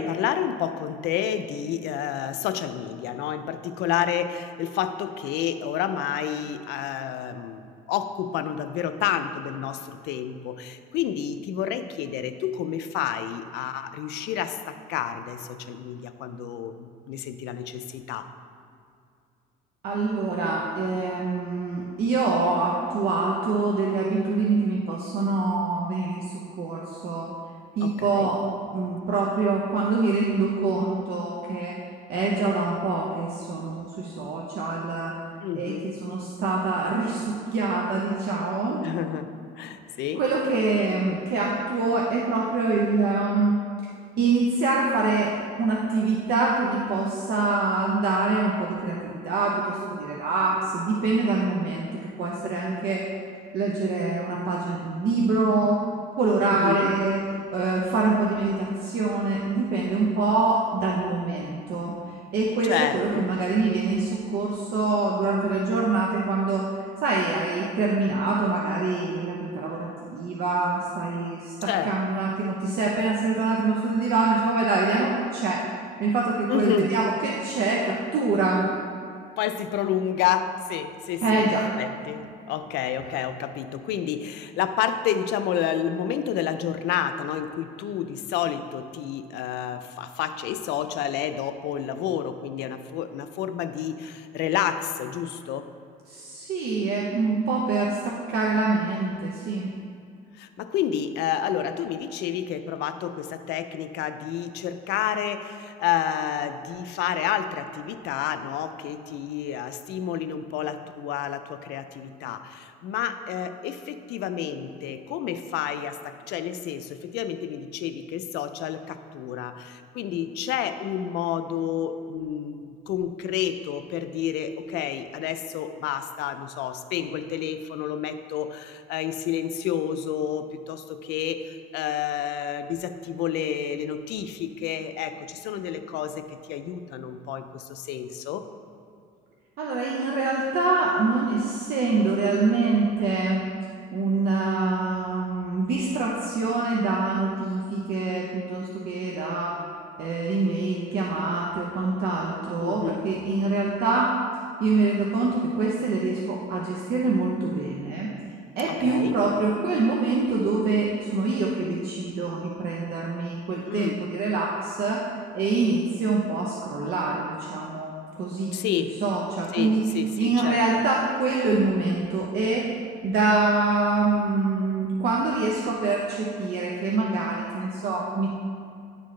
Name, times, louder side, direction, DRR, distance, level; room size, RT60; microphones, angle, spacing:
voice 1, 0.0-7.6 7.9-18.3 27.8-28.3 35.4-35.9 38.8-39.3 39.6-40.2 56.4-56.9 62.7-63.3 71.7-71.9 76.5-76.9 79.4-95.6 100.4-138.4 152.6-153.1 158.8-159.1 163.7-163.9 168.5-168.9 169.5-170.8, left 10 dB, 80° left, 9 dB, 0.4 m, -29 dB
voice 2, 19.8-27.3 27.8-28.5 28.7-31.8 32.1-35.2 35.5-38.8 40.2-43.7 44.2-51.9 52.2-53.1 53.5-55.8 56.2-61.9 62.3-75.6 76.0-78.7 81.2-81.6 96.1-99.7 139.6-143.4 143.9-149.6 150.0-154.2 154.6-158.1 158.6-165.0 165.3-168.6 169.0-169.8 170.2-172.7 173.0-178.3, right 3 dB, 65° right, -2 dB, 0.7 m, -25 dB
10.5 x 4.1 x 3.1 m, 2.3 s
cardioid pair, 110°, 17 cm